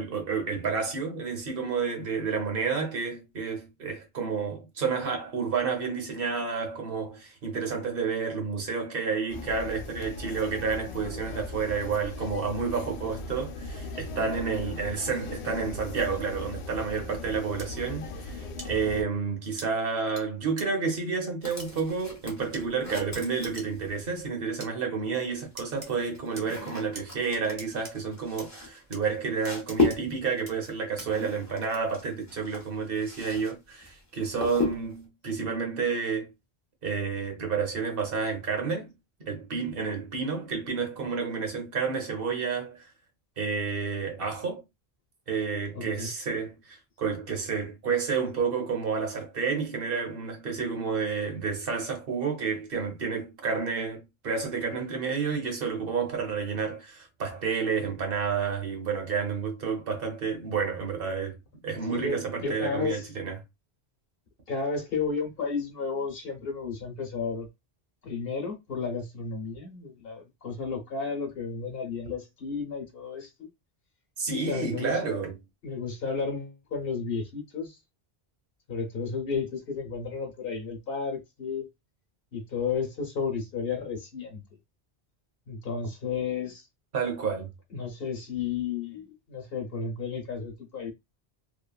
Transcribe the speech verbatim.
el palacio en sí como de, de- de la moneda, que, que es, es como zonas a- urbanas bien diseñadas, como interesantes de ver, los museos que hay ahí, que hablan de la historia de Chile o que traen exposiciones de afuera, igual como a muy bajo costo, están en el, en el cen- están en Santiago, claro, donde está la mayor parte de la población. Eh, quizá yo creo que sí iría a Santiago un poco, en particular, claro, depende de lo que te interese. Si te interesa más la comida y esas cosas, puedes ir como a lugares como La Piojera, quizás, que son como lugares que te dan comida típica, que puede ser la cazuela, la empanada, pastel de choclo, como te decía yo, que son principalmente eh, preparaciones basadas en carne, el pin, en el pino, que el pino es como una combinación carne, cebolla, eh, ajo, eh, que Ok. se, co- que se cuece un poco como a la sartén y genera una especie como de, de salsa jugo que tiene, tiene carne, pedazos de carne entre medio y que eso lo ocupamos para rellenar pasteles, empanadas y bueno, quedan de un gusto bastante bueno, en verdad. Es, es muy Sí, rica esa yo, parte yo de la cada comida vez, chilena. cada vez que voy a un país nuevo siempre me gusta empezar primero por la gastronomía, la cosa local, lo que venden allí en la esquina y todo esto. Y también Sí, me gusta, claro. me gusta hablar con los viejitos, sobre todo esos viejitos que se encuentran uno por ahí en el parque y todo esto sobre historia reciente. Entonces, Tal cual. no sé si, no sé, por ejemplo, en el caso de tu país,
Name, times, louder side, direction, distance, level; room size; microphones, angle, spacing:
voice 1, 0.0-36.3 36.8-38.9 39.2-42.9 43.4-44.6 45.3-61.3 61.6-63.3 74.2-75.4 86.9-87.5, right 5 dB, 60° right, 1.1 m, -30 dB
sound 1, 9.3-19.0, left 2 dB, 85° left, 0.9 m, -38 dB
sound 2, 17.6-17.7 18.6-18.7 19.6-19.7 20.2-20.3 20.6-20.7 21.6-21.7 22.5-22.6 23.6-23.7 24.6-24.7 25.6-25.9 26.4-27.0 27.6-27.9 28.4-28.5 28.9-29.0 29.4-30.0 30.5-30.6 31.0-31.2, right 2 dB, 40° right, 0.7 m, -42 dB
sound 3, 21.4-24.3 25.3-33.5 33.8-35.1, left 3 dB, 15° left, 0.8 m, -35 dB
voice 2, 45.7-46.1 61.9-63.1 64.5-67.5 68.0-73.5 74.3-75.2 75.6-77.8 78.7-81.6 82.3-84.4 85.5-86.7 87.7-90.9, left 5 dB, 65° left, 1.1 m, -33 dB
3.0 x 2.3 x 2.3 m
omnidirectional pair, 1.1 m